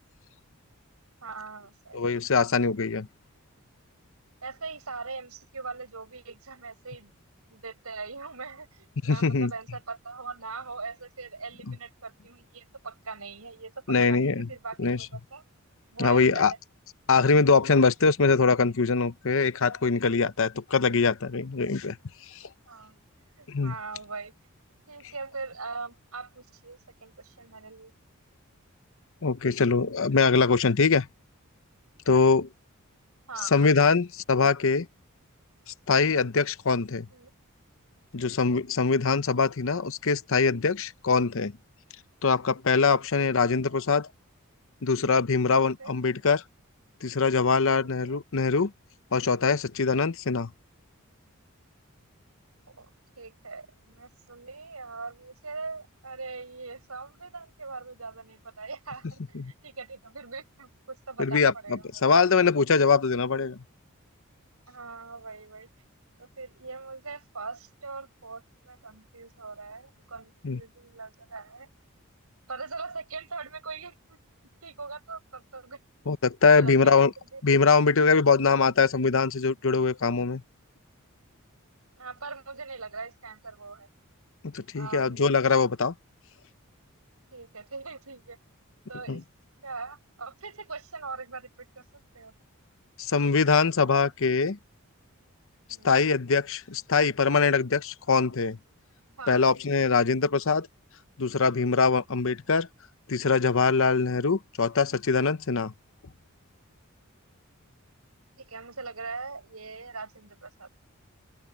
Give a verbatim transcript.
हाँ तो सही वही उससे आसानी हो गई है। ऐसे ही सारे एमसीक्यू वाले जो भी एग्जाम ऐसे ही देते आई हूँ मैं। ना मतलब आंसर पता हो ना हो, ऐसे फिर एलिमिनेट करती हूँ, ये तो पक्का नहीं है, ये तो नहीं पक्का नहीं नहीं है, है फिर बाकी नहीं। जो बचा वो हाँ वही ऐसे आ- है। आखिरी में दो ऑप्शन बचते हैं, उसमें से थोड़ा कंफ्यूजन होकर एक हाथ कोई निकल ही आता है, तुक्का लग ही जाता है कहीं कहीं पे। हाँ हम्म। हाँ वही। ठीक है फिर अम, आप पूछिए सेकंड क्वेश्चन मेरे लिए। ओके चलो, अब मैं अगला क्वेश्चन, ठीक है। तो हाँ संविधान सभा के स्थायी अध्यक्ष कौन थे? हम्म, जो संवि- संविधान सभा थी ना, उसके स्थायी अध्यक्ष कौन थे? तो आपका पहला ऑप्शन है राजेंद्र प्रसाद, दूसरा भीमराव ओके। अंबेडकर, तीसरा जवाहरलाल नेहरू नेहरू और चौथा है सच्चिदानंद सिन्हा। ठीक है, मैं सुनी और मुझे, अरे ये संविधान के बारे में ज्यादा नहीं पता यार। ठीक है ठीक है, फिर भी कुछ तो फिर भी बताना आप, आप पड़ेगा मुझे। सवाल तो मैंने पूछा, जवाब तो देना पड़ेगा। हाँ वही वही। तो फिर ये मुझे फर्स्ट और फोर्थ में कंफ्यूज हो रहा है, हम्म, कंफ्यूजिंग लग रहा है। पता चला सेकंड थर्ड में कोई ठीक होगा तो तब तो हो सकता है गलत भीमराव, होगा फिर। भीमराव अम्बेडकर का भी बहुत नाम आता है संविधान से जु- जुड़े हुए कामों में। हाँ पर मुझे नहीं लग रहा इसका आंसर वो है। तो ठीक है, आप जो लग रहा है वो बताओ। ठीक है ठीक है ठीक है। तो हम्म। इसका अब फिर से क्वेश्चन और एक बार रिपीट कर सकते हो? संविधान सभा के हम्म, स्थायी अध्यक्ष, स्थायी परमानेंट अध्यक्ष कौन थे? हाँ पहला ऑप्शन है राजेंद्र प्रसाद, दूसरा भीमराव अंबेडकर, तीसरा जवाहरलाल नेहरू, चौथा सच्चिदानंद सिन्हा। ठीक है, मुझे लग रहा है ये राजेंद्र प्रसाद।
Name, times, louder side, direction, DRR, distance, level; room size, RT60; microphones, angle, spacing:
voice 1, 1.2-2.0 4.4-7.1 7.5-15.4 15.9-16.6 22.7-23.0 23.4-24.3 24.9-27.9 33.3-33.7 37.1-37.3 43.4-43.6 45.6-45.9 48.1-48.2 49.9-50.1 52.7-52.9 53.2-62.2 64.7-65.7 66.2-71.7 72.5-74.2 74.6-75.8 76.5-76.9 77.3-77.4 82.0-83.9 84.8-85.4 87.3-88.4 88.9-89.2 89.6-91.8 92.1-92.3 95.7-95.9 99.2-99.4 108.4-110.7, right 4 dB, 90° right, 5.8 m, -41 dB
voice 2, 1.9-3.1 9.0-9.5 11.7-11.8 13.9-14.5 14.8-15.0 16.0-16.5 17.1-22.0 23.5-23.7 29.2-31.1 32.1-32.5 33.4-34.9 35.9-37.1 38.1-41.5 42.2-44.1 44.8-46.4 47.0-48.7 49.1-50.5 59.3-59.5 61.2-63.6 70.4-70.6 76.1-77.1 77.4-80.4 84.4-85.9 89.1-89.2 93.0-94.6 95.8-98.6 99.3-100.7 101.2-102.7 103.1-105.7, left 4 dB, 65° left, 0.8 m, -23 dB
open air
head